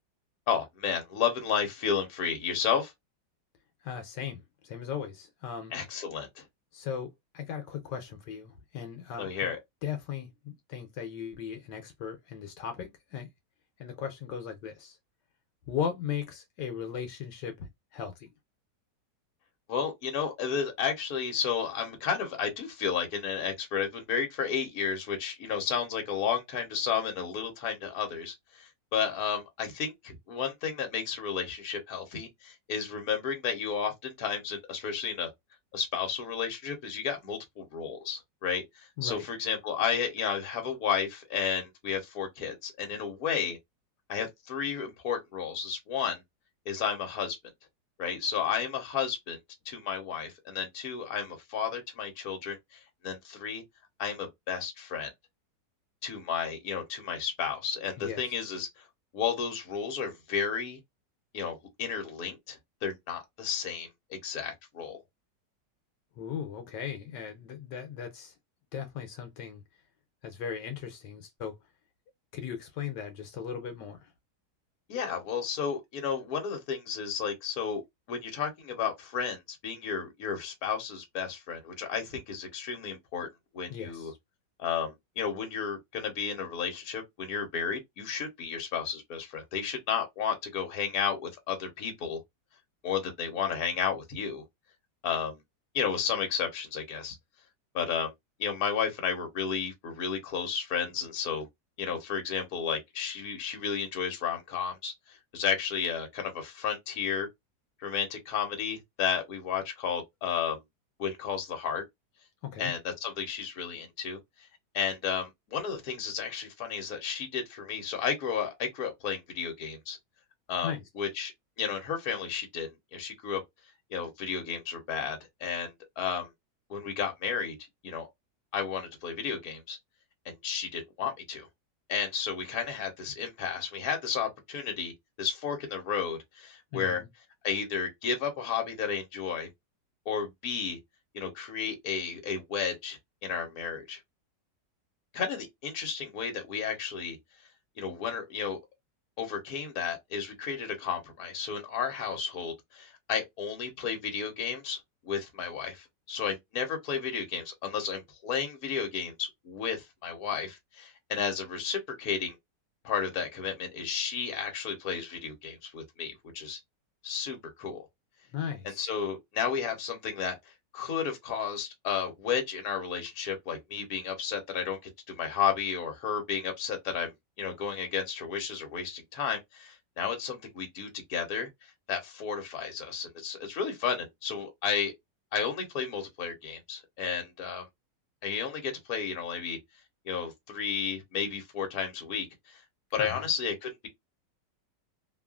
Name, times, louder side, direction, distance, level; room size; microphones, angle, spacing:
voice 1, 0.5-2.9 5.7-6.4 9.2-9.6 19.7-35.3 35.7-43.6 44.1-46.2 46.7-47.4 48.0-49.4 49.7-52.6 53.0-53.6 54.0-55.1 56.0-58.8 59.1-60.8 61.3-65.0 74.9-77.8 78.1-83.3 83.5-84.1 84.6-92.2 92.8-94.4 95.0-95.4 95.7-97.2 97.7-98.1 98.4-101.5 101.8-107.3 107.8-110.6 111.0-111.8 112.6-114.2 114.7-120.0 120.5-121.3 121.6-123.4 123.9-126.3 126.7-127.5 127.8-128.1 128.5-129.8 130.2-131.5 131.9-134.9 135.2-137.0 137.4-139.5 140.1-140.8 141.1-144.0 145.1-147.2 147.8-148.6 149.2-162.4 162.8-166.6 167.0-167.8 168.6-174.8 175.1-177.1 177.4-181.5 181.9-184.9 185.3-187.7 188.2-189.6 190.0-192.6 192.9-193.9, left 7 dB, 60° left, 1.3 m, -32 dB
voice 2, 3.8-5.7 6.7-9.5 9.8-13.3 13.8-15.0 15.7-18.3 39.0-39.2 58.0-58.2 66.2-68.3 68.7-69.6 70.2-71.6 72.3-74.1 83.7-84.2 112.4-112.7 120.6-120.8 136.7-137.1 168.3-168.9 193.0-193.3, left 8 dB, 80° left, 1.3 m, -37 dB
3.1 x 2.3 x 2.3 m
omnidirectional pair, 1.9 m